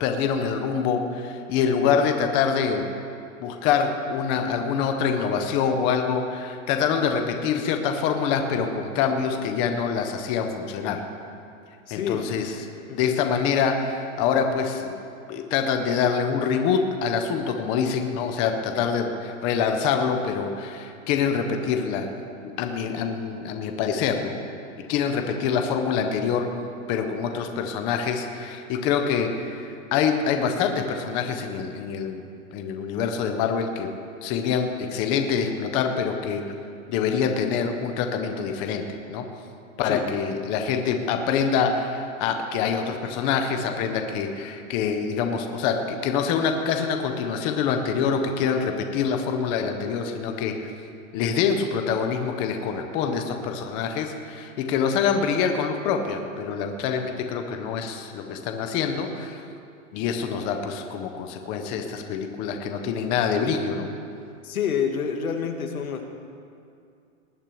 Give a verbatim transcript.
perdieron el rumbo y en lugar de tratar de buscar una, alguna otra innovación o algo, trataron de repetir ciertas fórmulas pero con cambios que ya no las hacían funcionar. Sí. Entonces, de esta manera, ahora pues tratan de darle un reboot al asunto, como dicen, ¿no? O sea, tratar de relanzarlo, pero quieren repetirla, a mi, a, a mi parecer, ¿no? Quieren repetir la fórmula anterior, pero con otros personajes, y creo que hay, hay bastantes personajes en el, en, el, en el universo de Marvel que serían excelentes de explotar, pero que deberían tener un tratamiento diferente, ¿no? Para que la gente aprenda a que hay otros personajes, aprenda que, que digamos, o sea, que, que no sea una, casi una continuación de lo anterior o que quieran repetir la fórmula del anterior, sino que les den su protagonismo que les corresponde a estos personajes y que los hagan brillar con luz propia, pero lamentablemente creo que no es lo que están haciendo y eso nos da pues como consecuencia estas películas que no tienen nada de brillo, ¿no? Sí, re realmente son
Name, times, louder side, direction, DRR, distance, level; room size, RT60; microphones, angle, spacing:
voice 1, 0.0-2.9 3.4-11.0 11.9-12.5 12.9-14.9 15.3-24.4 24.9-26.5 26.9-32.2 32.5-33.9 34.2-36.4 36.9-39.2 39.8-50.5 51.1-59.4 59.9-63.9, left 6 dB, 15° left, 5 dB, 0.4 m, -25 dB
voice 2, 11.9-12.3 12.9-13.1 39.9-40.0 64.4-66.0, left 7 dB, 85° left, 4 dB, 2.0 m, -28 dB
19.0 x 9.0 x 6.9 m, 2.4 s
hypercardioid pair, 155°, 41 cm